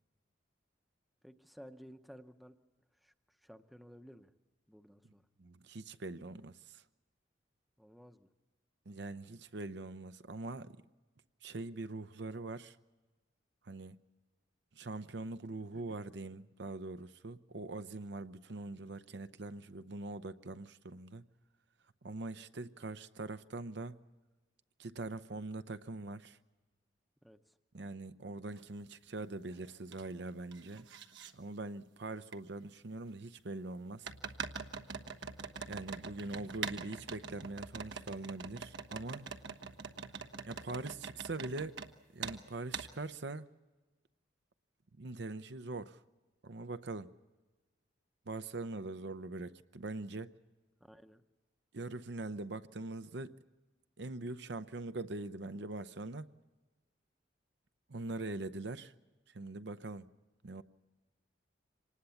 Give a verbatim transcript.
Peki sence Inter buradan ş- şampiyon olabilir mi? Buradan sonra. Hiç belli olmaz. Olmaz mı? Yani hiç belli olmaz ama şey bir ruhları var. Hani şampiyonluk ruhu var diyeyim daha doğrusu. O azim var. Bütün oyuncular kenetlenmiş ve buna odaklanmış durumda. Ama işte karşı taraftan da iki tane formda takım var. Evet. Yani oradan kimin çıkacağı da belirsiz hala bence. Ama ben Paris olacağını düşünüyorum da hiç belli olmaz. Yani bugün olduğu gibi hiç beklenmeyen sonuç da alınabilir. Ama ya Paris çıksa bile, yani Paris çıkarsa Inter'in işi zor. Ama bakalım. Barcelona da zorlu bir rakipti. Bence Aynen. yarı finalde baktığımızda en büyük şampiyonluk adayıydı bence Barcelona. Onları elediler. Şimdi bakalım ne o.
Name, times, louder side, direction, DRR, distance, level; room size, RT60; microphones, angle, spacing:
voice 1, 1.2-2.6 3.0-4.3 4.7-5.3 7.8-8.3 15.5-16.0 27.2-27.6 50.9-51.2, equal, ahead, 8 dB, 0.8 m, -56 dB
voice 2, 5.4-6.8 8.9-10.8 11.4-12.8 13.6-14.0 14.7-21.2 22.0-24.0 24.8-26.4 27.7-30.8 31.3-34.1 35.7-39.3 40.5-41.8 42.1-43.5 45.0-46.0 46.4-47.1 48.3-50.3 51.7-53.3 54.0-56.3 57.9-58.9 59.3-60.1 60.4-60.6, right 2 dB, 65° right, 11 dB, 0.7 m, -42 dB
sound 1, 28.6-28.7 29.2-30.0 30.3-31.3 32.3-32.4 34.0-41.9 42.2-42.4 42.7-42.9, right 5 dB, 80° right, 1.3 m, -44 dB
25.5 x 19.5 x 7.1 m, 1.2 s
head